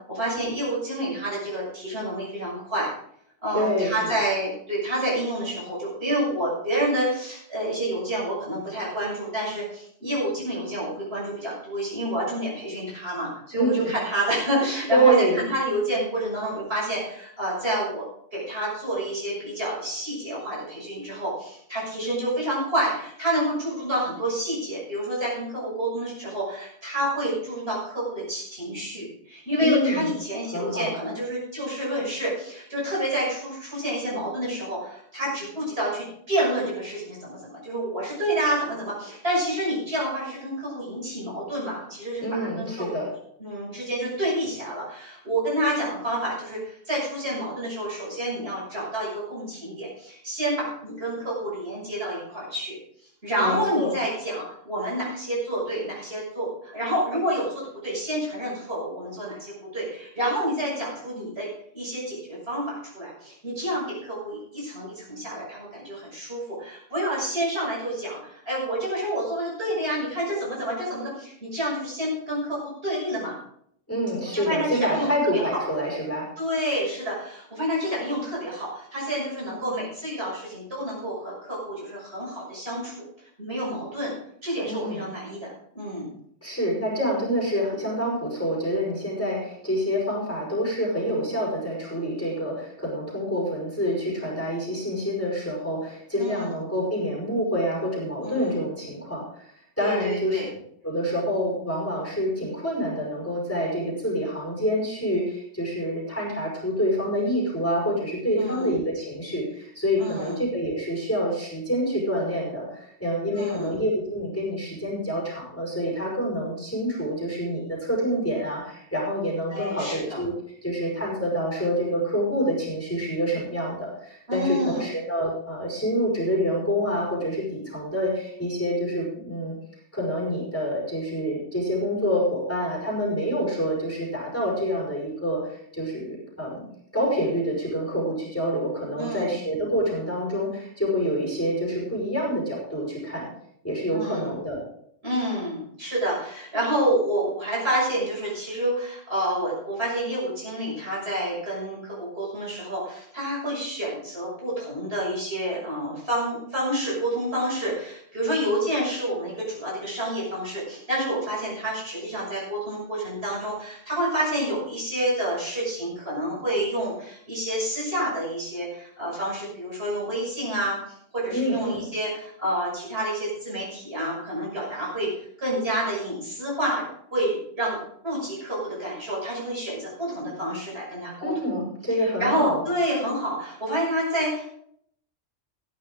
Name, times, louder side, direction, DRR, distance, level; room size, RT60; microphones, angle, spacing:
voice 1, 0.0-2.9 3.4-18.0 18.3-43.0 43.4-52.8 53.2-73.4 74.3-75.6 76.4-82.9 83.4-84.1 84.4-86.1 96.2-96.5 98.2-98.6 99.8-100.5 108.3-108.7 110.0-110.3 113.3-113.7 119.5-120.2 124.3-124.9 139.0-139.3 143.9-144.3 145.0-170.8 171.1-181.6 181.9-184.5, right 1 dB, 55° right, -5 dB, 6.8 m, -28 dB
voice 2, 3.5-4.1 13.5-13.9 14.9-15.4 29.6-30.1 30.5-30.9 42.2-43.1 53.4-53.9 73.9-76.3 84.7-85.0 86.4-99.5 99.8-100.4 100.8-120.3 120.6-129.6 129.9-136.6 136.9-143.3 143.6-144.6 171.3-171.8 181.2-182.6, equal, 10° left, -3 dB, 5.5 m, -27 dB
14.5 x 11.5 x 3.8 m, 0.68 s
omnidirectional pair, 1.3 m